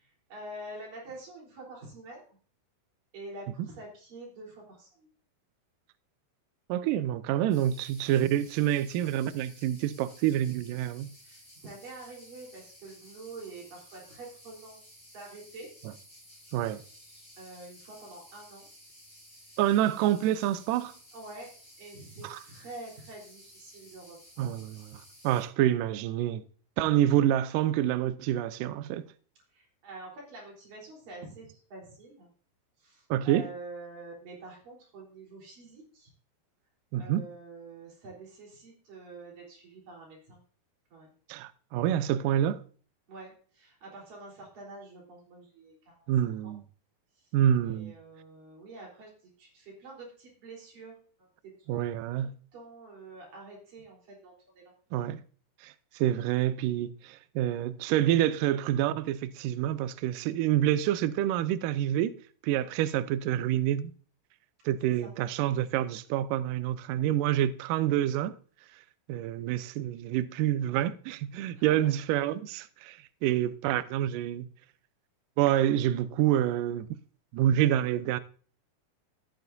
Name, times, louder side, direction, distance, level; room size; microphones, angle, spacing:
voice 1, 0.0-2.4 3.1-5.1 11.2-14.8 15.1-15.7 17.4-18.7 21.1-21.5 21.8-24.2 29.5-32.3 32.8-36.1 37.0-40.4 40.9-41.2 43.1-46.0 46.2-46.5 47.2-47.3 47.6-51.8 52.2-54.7 64.8-65.1 71.5-71.9, right 2 dB, 60° right, 5.3 m, -47 dB
voice 2, 6.7-11.1 16.5-16.8 19.6-20.9 22.2-22.4 24.4-26.4 26.8-29.0 33.1-33.5 36.9-37.3 41.3-42.6 46.1-46.6 47.3-47.9 51.7-52.3 54.9-55.2 55.6-62.1 62.4-63.9 64.7-68.4 69.1-74.5 75.4-76.9 77.3-78.2, right 12 dB, 85° right, 1.9 m, -27 dB
sound 1, 7.5-25.4, equal, 5° right, 5.6 m, -54 dB
13.5 x 9.6 x 2.6 m
omnidirectional pair, 4.5 m